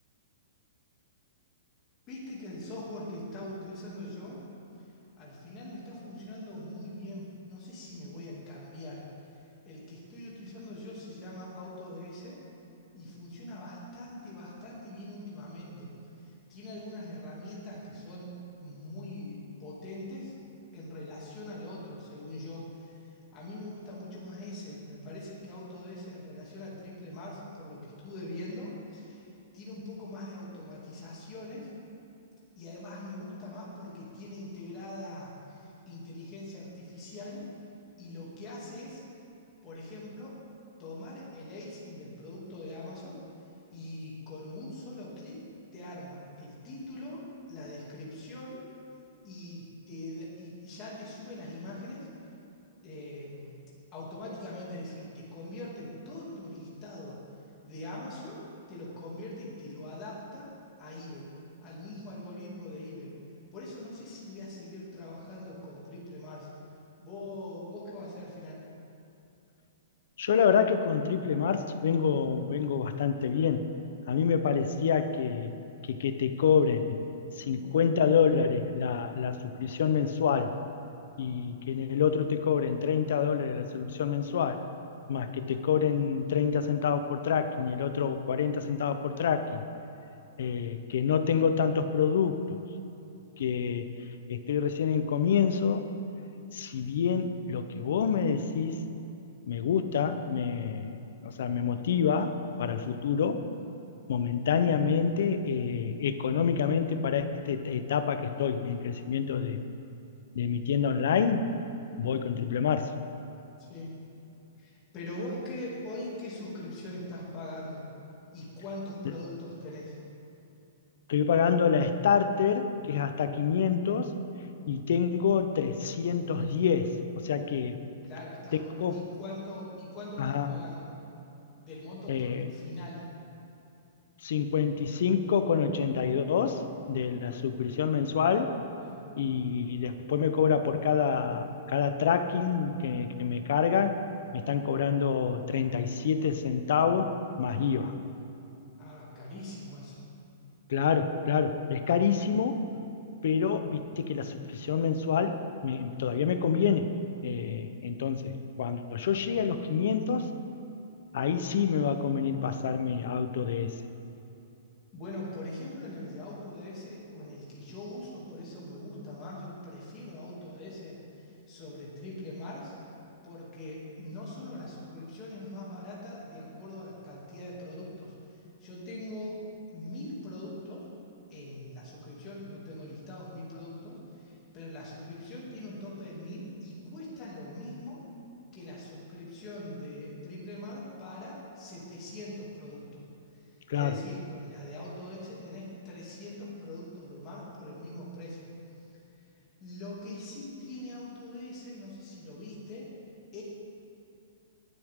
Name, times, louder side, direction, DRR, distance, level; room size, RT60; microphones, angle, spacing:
voice 1, 2.1-4.4 5.2-9.1 9.6-12.4 12.9-20.3 20.7-23.0 23.3-31.7 32.6-37.5 38.0-39.0 39.6-40.4 40.8-45.4 45.7-48.6 49.2-52.1 52.8-53.6 53.9-57.2 57.6-58.4 58.7-60.5 60.8-61.3 61.6-63.1 63.5-66.5 67.0-68.6 77.4-77.7 113.6-114.0 114.6-117.9 118.3-120.0 128.0-130.9 131.6-133.0 138.8-139.0 148.8-150.0 164.9-172.7 173.2-179.4 179.7-180.9 181.3-188.0 188.5-193.0 193.5-198.5 198.8-198.9 199.6-202.9 203.3-203.4, left 1 dB, 20° left, -6 dB, 2.6 m, -42 dB
voice 2, 70.2-73.7 74.1-75.6 75.8-77.0 77.3-80.6 81.2-84.7 85.1-89.6 90.4-92.6 93.4-93.9 94.3-96.0 96.5-98.8 99.5-100.9 101.2-103.5 104.1-109.6 110.3-111.5 112.0-112.9 121.1-124.2 124.7-127.8 128.8-129.1 130.2-130.5 132.1-132.5 134.2-138.6 139.2-144.0 144.3-148.0 150.7-152.7 153.2-160.3 161.1-163.7 193.7-194.0, left 7 dB, 55° left, 9 dB, 0.8 m, -27 dB
20.5 x 8.0 x 3.7 m, 2.8 s
hypercardioid pair, 175°, 0 cm